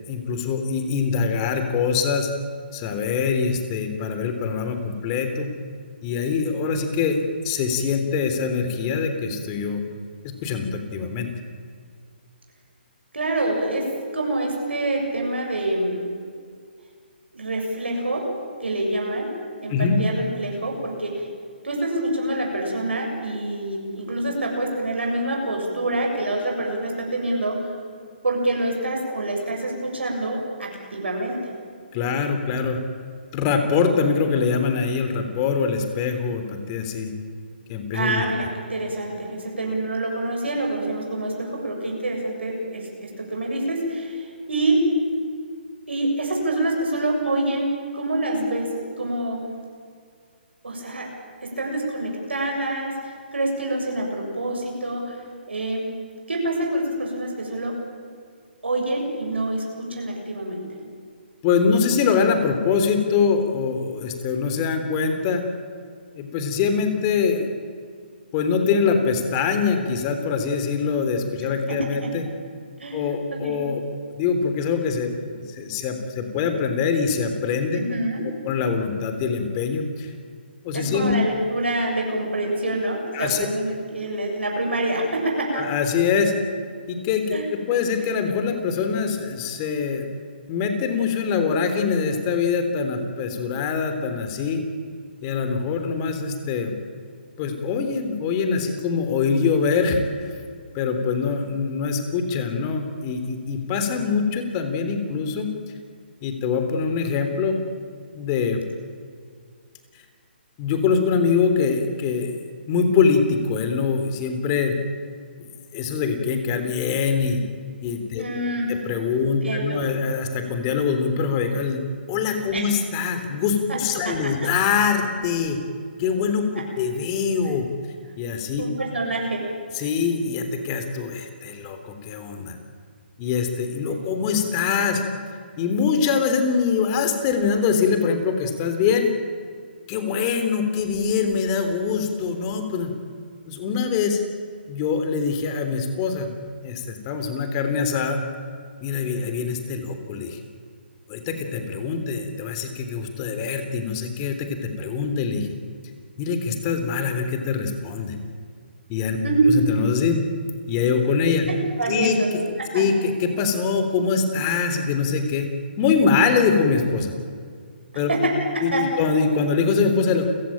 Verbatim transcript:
incluso i indagar cosas, saber y, este, para ver el panorama completo. Y ahí, ahora sí que se siente esa energía de que estoy yo escuchándote activamente. Claro, es como este tema de, mm, reflejo que le llaman, empatía Ujú. reflejo, porque tú estás escuchando a la persona y incluso hasta puedes tener la misma postura que la otra persona está teniendo, porque lo estás o la estás escuchando activamente. Claro, claro. Rapport también creo que le llaman ahí, el rapport o el espejo, empatía, sí, que empiezan Ah, mira, qué interesante. Ese término no lo conocía, lo conocíamos como espejo, pero qué interesante es esto que me dices. Y y esas personas que solo oyen, ¿cómo las ves? Como, o sea, ¿están desconectadas? ¿Crees que lo hacen a propósito? Em, ¿qué pasa con esas personas que solo oyen y no escuchan activamente? Pues no sé si lo hagan a propósito o, este, o no se dan cuenta, eh, pues sencillamente, pues no tienen la pestaña, quizás por así decirlo, de escuchar activamente, Okey. o, o digo, porque es algo que se, se, se ap- se puede aprender y se aprende Ujú. con la voluntad y el empeño, o Es como la sencillamente, lectura de comprensión, ¿no? Que se así, aprende en la en la primaria. así es, y que, que- que puede ser que a lo mejor las personas se meten mucho en la vorágine de esta vida tan apresurada, tan así, y a lo mejor nomás, este, pues oyen, oyen así como oír llover, pero pues no, no escuchan, ¿no? Y, y- y pasa mucho también incluso, y te voy a poner un ejemplo de, yo conozco un amigo que, que muy político, él no siempre, eso de que quieren quedar bien y, y te, te Mm, preguntan, entiendo. ¿no? Eh, eh, hasta con diálogos muy prefabricados. Hola, ¿cómo estás? Gusto saludarte. Qué bueno que te veo. Y Un así, personaje. sí, y ya te quedas tú, este loco, ¿qué onda? Y este, y luego, ¿cómo estás? Y muchas veces ni vas terminando de decirle, por ejemplo, que estás bien. Qué bueno, qué bien, me da gusto, ¿no? Pues, pues una vez yo le dije a mi esposa, este, estábamos en una carne asada, mira, ahí viene, ahí viene este loco, le dije, ahorita que te pregunte, te va a decir que qué gusto de verte y no sé qué, ahorita que te pregunte, le dije, dile que estás mal, a ver qué te responde. Y ya nos entrenamos así, y ya llego con ella, sí, Traviesos. que, sí, que, ¿qué pasó? ¿Cómo estás? Y que no sé qué. Muy mal, le dijo mi esposa. Pero, y y cuando y cuando le dijo eso a mi esposa,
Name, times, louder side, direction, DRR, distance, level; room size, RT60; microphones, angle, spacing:
voice 1, 0.1-2.3 2.7-5.5 6.0-7.2 7.4-9.8 10.2-11.3 19.7-20.0 31.9-32.8 33.3-37.1 37.7-38.3 61.4-65.4 66.1-67.5 68.3-72.3 72.9-73.8 74.1-77.8 78.4-80.1 80.6-81.2 83.1-83.5 85.5-86.3 86.9-90.1 90.5-94.6 95.2-96.8 97.4-100.3 100.7-105.5 106.2-107.6 108.1-108.6 110.6-112.3 112.7-114.7 115.4-115.5 115.7-117.4 117.8-118.2 118.7-121.8 122.1-125.6 126.0-127.7 128.2-128.7 129.7-132.6 133.2-135.0 135.6-139.1 139.9-142.9 143.5-144.2 144.7-146.3 146.6-148.2 148.8-150.4 151.1-155.5 156.2-158.2 158.9-159.2 159.5-160.2 160.7-161.5 161.9-162.2 162.7-165.5 165.8-167.1 168.0-168.1 168.6-170.3, left 5 dB, 30° left, 7 dB, 3.6 m, -23 dB
voice 2, 13.1-13.9 14.1-16.1 17.3-18.3 18.6-19.3 19.6-21.3 21.6-27.7 28.2-31.5 32.1-32.3 37.9-44.8 45.9-47.7 47.9-49.5 50.6-51.1 51.4-55.2 55.5-55.9 56.3-57.8 58.6-60.9 71.4-72.2 72.8-73.0 73.3-73.7 77.7-78.3 80.7-85.6 87.3-87.4 118.2-118.7 119.2-119.8 122.5-122.6 123.7-123.8 124.0-124.5 128.6-129.5 133.9-134.0 159.2-159.6 161.5-162.8 168.1-169.0, right 1 dB, 85° right, 0 dB, 7.3 m, -26 dB
29.5 x 16.5 x 9.1 m, 2.1 s
hypercardioid pair, 145°, 6 cm